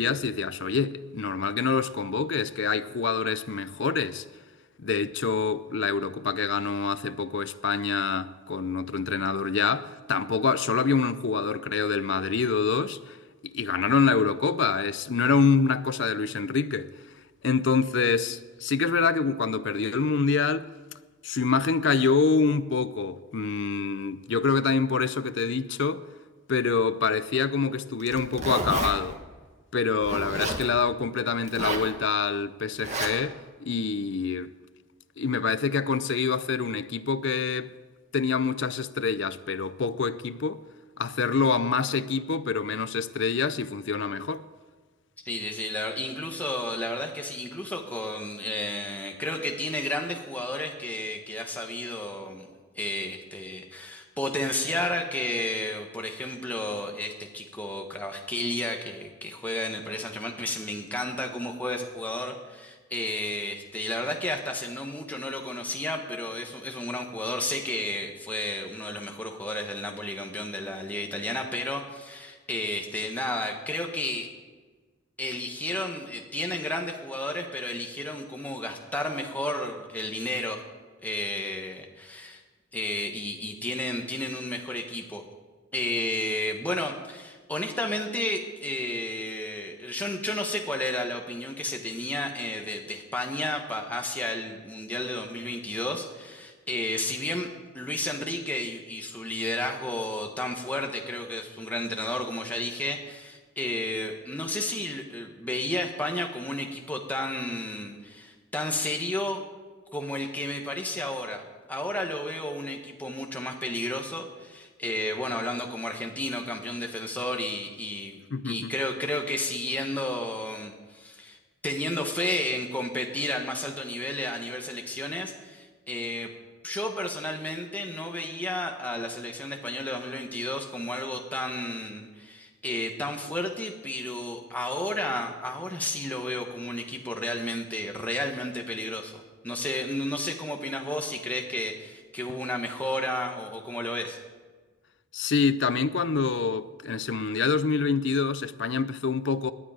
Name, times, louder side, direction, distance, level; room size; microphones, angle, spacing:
voice 1, 0.0-4.2 4.8-13.2 13.4-16.9 17.4-20.7 21.2-26.1 26.5-29.2 29.7-34.5 35.2-37.7 38.1-40.6 41.0-44.5 118.3-118.7 145.1-149.5, left 5 dB, 60° left, 0.5 m, -26 dB
Zipper (clothing), 28.0-28.9 30.0-30.6 31.4-31.9 32.8-33.1, right 2 dB, 35° right, 1.3 m, -30 dB
voice 2, 45.2-52.5 52.7-74.3 75.2-80.6 81.0-82.4 82.7-85.2 85.7-97.5 97.7-109.4 109.9-111.4 111.7-118.2 118.4-121.4 121.6-126.3 126.6-144.2, left 1 dB, 10° left, 1.3 m, -32 dB
18.5 x 10.0 x 5.0 m
head